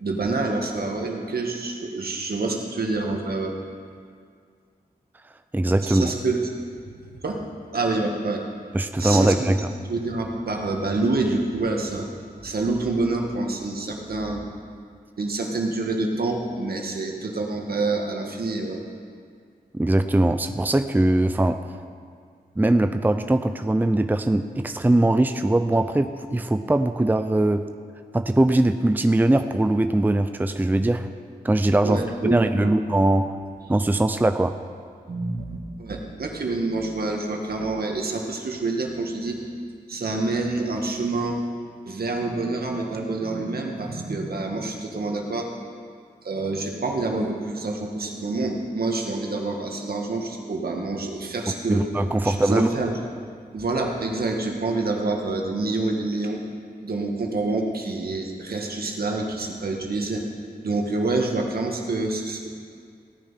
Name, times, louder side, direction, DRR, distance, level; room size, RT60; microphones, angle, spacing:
voice 1, 0.0-3.6 5.8-6.4 7.2-7.4 7.7-8.4 9.0-9.5 9.8-12.1 12.4-14.5 15.2-18.8 31.8-32.9 35.1-39.4 39.9-41.4 41.9-45.5 46.2-51.9 52.2-53.0 53.5-56.4 56.8-60.3 60.6-62.5, right 3 dB, 70° right, 1 dB, 1.9 m, -27 dB
voice 2, 5.5-6.1 8.7-9.7 19.7-21.6 22.6-27.6 28.1-31.1 31.4-33.4 33.7-34.6 51.7-52.7, right 1 dB, 10° right, 8 dB, 0.6 m, -21 dB
16.5 x 9.5 x 5.8 m, 2.1 s
cardioid pair, 60°, 16 cm